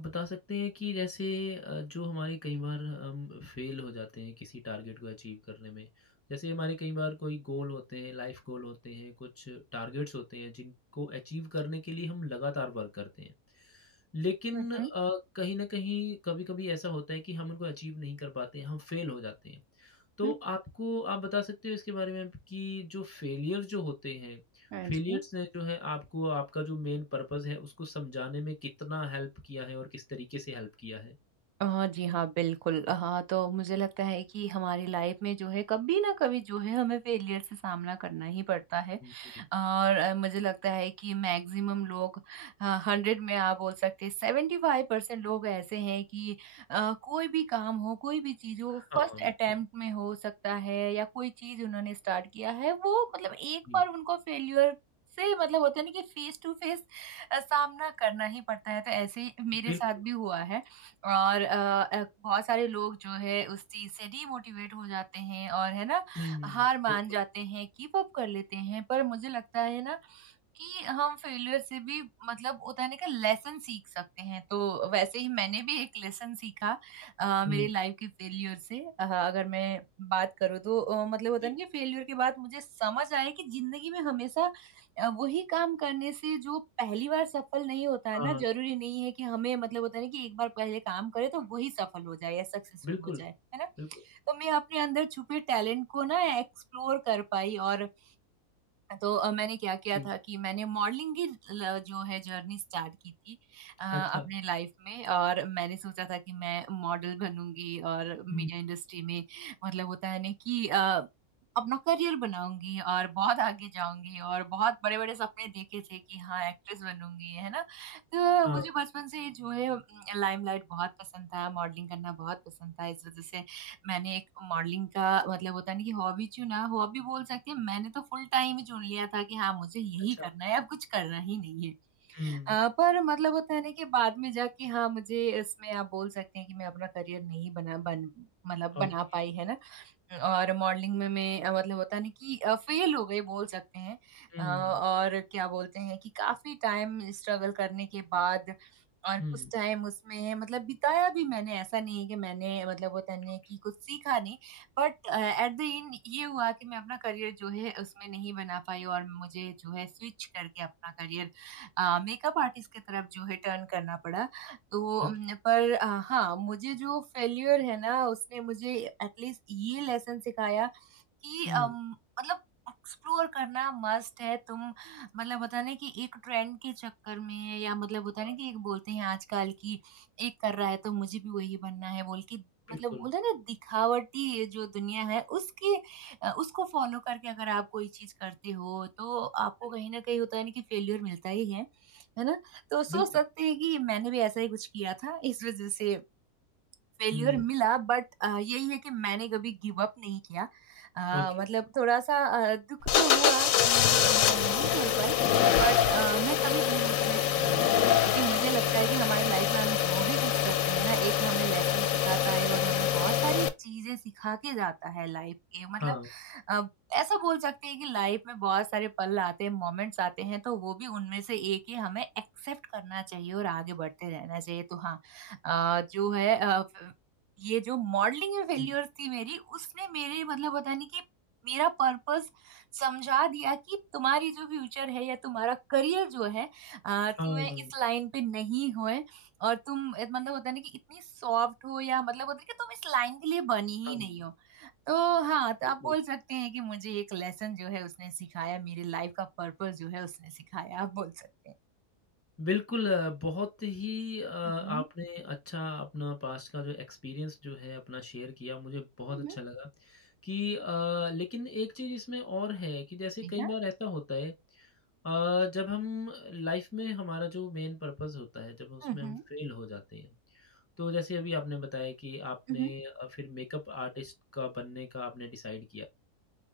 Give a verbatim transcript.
बता सकते हैं कि जैसे अ, जो हमारी कई बार हम फेल हो जाते हैं किसी टारगेट को अचीव करने में। जैसे हमारे कई बार कोई गोल होते हैं, लाइफ गोल होते हैं, कुछ टारगेट्स होते हैं जिनको अचीव करने के लिए हम लगातार वर्क करते हैं। हुँ, लेकिन हुँ। अ, कहीं न कहीं कभी-कभी ऐसा होता है कि हम उनको अचीव नहीं कर पाते हैं, हम फेल हो जाते हैं। तो हुँ, आपको आप बता सकते हो इसके बारे में कि जो फेलियर जो होते हैं, हाँ जी। फेलियर्स ने जो है आपको आपका जो मेन पर्पस है उसको समझाने में कितना हेल्प किया है और किस तरीके से हेल्प किया है? अ, जी हाँ, बिल्कुल। हाँ, तो मुझे लगता है कि हमारी लाइफ में जो है कभी ना कभी जो है हमें फेलियर से सामना करना ही पड़ता है। हुँ, हुँ। और अ, मुझे लगता है कि मैक्सिमम लोग अ, हंड्रेड में आप बोल सकते हैं सेवेंटी फाइव परसेंट लोग ऐसे हैं कि अ, कोई भी काम हो, कोई भी चीज़ हो, फर्स्ट हाँ, अटेम्प्ट में हो सकता है या कोई चीज़ उन्होंने स्टार्ट किया है, वो मतलब एक जी। बार उनको फेल्योर से मतलब होता है ना कि फेस टू फेस अ, सामना करना ही पड़ता है। तो ऐसे ही मेरे साथ बिल्कुल। भी हुआ है। और अ अ, बहुत सारे लोग जो है उस चीज़ से डीमोटिवेट हो जाते हैं और है ना, हुँ, हार मान बिल्कुल। जाते हैं, गिव अप कर लेते हैं। पर मुझे लगता है ना कि हम फेलियर से भी मतलब होता है ना कि लेसन सीख सकते हैं। तो वैसे ही मैंने भी एक लेसन सीखा अ, मेरी हुँ, लाइफ के फेलियर से। अ, अगर मैं बात करूँ तो अ, मतलब होता है जी। ना कि फेलियर के बाद मुझे समझ आया कि ज़िंदगी में हमेशा अ, वही काम करने से जो पहली बार सफल नहीं होता है ना, हाँ, ज़रूरी नहीं है कि हमें मतलब होता है ना कि एक बार पहले काम करें तो वही सफल हो जाए या सक्सेसफुल हो बिल्कुल, जाए, है ना? बिल्कुल। तो मैं अपने अंदर छुपे टैलेंट को ना एक्सप्लोर कर पाई। और तो अ, मैंने क्या किया हुँ, था कि मैंने मॉडलिंग की ल जो है जर्नी स्टार्ट की थी अ, अच्छा। अपने लाइफ में। और मैंने सोचा था कि मैं मॉडल बनूँगी और हुँ, मीडिया इंडस्ट्री में मतलब होता है ना कि अ, अपना करियर बनाऊँगी और बहुत आगे जाऊँगी और बहुत बड़े-बड़े सपने देखे थे कि हाँ, एक्ट्रेस बनूँगी, है ना? तो हाँ, मुझे बचपन से ही जो है उम, लाइमलाइट बहुत पसंद था, मॉडलिंग करना बहुत पसंद था। इस वज़ह से मैंने एक मॉडलिंग का मतलब होता है ना कि हॉबी चुना, हॉबी बोल सकते हैं, मैंने तो फुल टाइम ही चुन लिया था कि हाँ, मुझे यही अच्छा। करना है, अब कुछ करना ही नहीं है। हुँ, अ, पर मतलब होता है ना कि बाद में जाके हाँ, मुझे इसमें आप बोल सकते हैं कि मैं अपना करियर नहीं बना बन मतलब बना ओके। पाई, है ना? और मॉडलिंग में मैं अ, मतलब होता है ना कि अ, फेल हो गई बोल सकते हैं। अ, हुँ, और क्या बोलते हैं कि काफ़ी टाइम स्ट्रगल करने के बाद और कुछ हुँ, टाइम उसमें मतलब बिताया भी मैंने, ऐसा नहीं है कि मैंने मतलब होता नहीं है कि कुछ सीखा नहीं। बट एट द एंड ये हुआ कि मैं अपना करियर जो है उसमें नहीं बना पाई और मुझे जो है स्विच करके अपना करियर मेकअप आर्टिस्ट की तरफ जो है टर्न करना पड़ा। तो ओके। अम, पर अ, हाँ, मुझे जो फेल्योर है ना उसने मुझे एटलीस्ट ये लेसन सिखाया कि हुँ, अम, मतलब एक्सप्लोर करना मस्ट है। तुम मतलब होता है ना कि एक ट्रेंड के चक्कर में या मतलब होता है ना कि एक बोलते हैं आजकल की एक कर रहा है तो मुझे भी वही बनना है बोल के मतलब बिल्कुल। बोलते हैं ना दिखावटी जो दुनिया है उसकी अ, उसको फॉलो करके अगर आप कोई चीज करते हो तो आपको कहीं ना कहीं होता है ना कि फेल्योर मिलता ही है है ना? तो सोच बिल्कुल। सकते हैं कि मैंने भी ऐसा ही कुछ किया था, इस वजह से फेल्यूर हुँ, मिला। बट अ, यही है कि मैंने कभी गिव अप नहीं किया। अ, ओके। मतलब थोड़ा-सा अ, दुःख तो हुआ कि मैं नहीं हो पाई। बट अ, मैं कभी भी मतलब मैं छोड़ी नहीं, क्योंकि मुझे लगता है कि हमारी लाइफ में हम जो भी कुछ करते हैं ना, एक हमें लेसन सिखाता है और हमें बहुत सारी चीज़ें सिखा के जाता है लाइफ के मतलब हाँ, अ, ऐसा बोल सकते हैं कि लाइफ में बहुत सारे पल आते हैं, मोमेंट्स आते हैं, तो वो भी उनमें से एक ही हमें एक्सेप्ट करना चाहिए और आगे बढ़ते रहना चाहिए। तो हाँ, अ, जो है अ, फ ये जो मॉडलिंग में हुँ, फेल्योर थी मेरी, उसने मेरे मतलब पता नहीं कि मेरा पर्पस समझा दिया कि तुम्हारी जो फ्यूचर है या तुम्हारा करियर जो है अ, तुम्हें हाँ, इस लाइन पे नहीं हो है और तुम ए, मतलब होता है ना कि इतनी सॉफ्ट हो या मतलब होता है कि तुम इस लाइन के लिए बनी ही हाँ, नहीं हो। तो हाँ, तो आप बिल्कुल। बोल सकते हैं कि मुझे एक लेसन जो है उसने सिखाया, मेरी लाइफ का पर्पस जो है उसने सिखाया, आप बोल सकते हैं। बिल्कुल अ, बहुत ही अ, हुँ, हुँ। आपने अच्छा अपना पास्ट का जो एक्सपीरियंस जो है अपना शेयर किया, मुझे बहुत हुँ, हुँ। अच्छा लगा कि अ, लेकिन एक चीज़ इसमें और है कि जैसे जी कई हाँ। बार ऐसा होता है अ, जब हम लाइफ में हमारा जो मेन पर्पस होता है, जब हुँ, उसमें हम हुँ। फेल हो जाते हैं, तो जैसे अभी आपने बताया कि हुँ, आपने हुँ। अ, फिर मेकअप आर्टिस्ट का बनने का आपने डिसाइड किया।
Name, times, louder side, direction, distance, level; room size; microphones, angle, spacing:
voice 1, 0.0-5.9 6.3-13.3 13.7-31.1 39.0-39.4 48.7-49.2 53.7-53.8 59.7-59.8 66.2-67.0 77.4-77.7 81.4-81.5 88.1-88.5 92.8-93.2 93.8-93.9 99.9-100.1 103.9-104.2 108.3-108.5 118.4-118.7 130.2-130.3 132.1-132.5 138.8-138.9 144.3-144.8 149.2-149.5 165.0-165.1 171.4-171.7 178.2-178.3 182.7-183.1 192.9-193.0 197.1-197.4 201.1-201.3 204.3-204.4 208.6-208.7 215.7-216.1 228.6-228.7 237.2-237.7 243.9-244.2 245.6-245.9 252.4-264.7 265.0-270.1 270.8-275.8, left 3 dB, 15° left, 0.6 m, -36 dB
voice 2, 14.5-14.9 20.2-20.3 24.7-25.2 31.6-54.8 55.2-70.3 70.6-84.7 85.0-92.6 92.9-93.7 94.1-96.4 96.7-97.9 98.9-103.0 103.3-111.1 111.6-131.7 132.2-148.7 149.0-149.2 149.5-170.7 171.2-172.4 172.9-182.5 182.8-191.7 191.9-196.0 197.0-207.7 208.1-222.1 222.4-226.9 227.4-231.0 231.4-251.3 254.6-254.9 259.1-259.4 263.2-263.5 268.8-269.2 272.5-272.7, right 10 dB, 75° right, 1.0 m, -32 dB
sound 1, 202.8-213.5, left 10 dB, 70° left, 0.9 m, -25 dB
3.6 x 3.3 x 3.5 m
omnidirectional pair, 1.6 m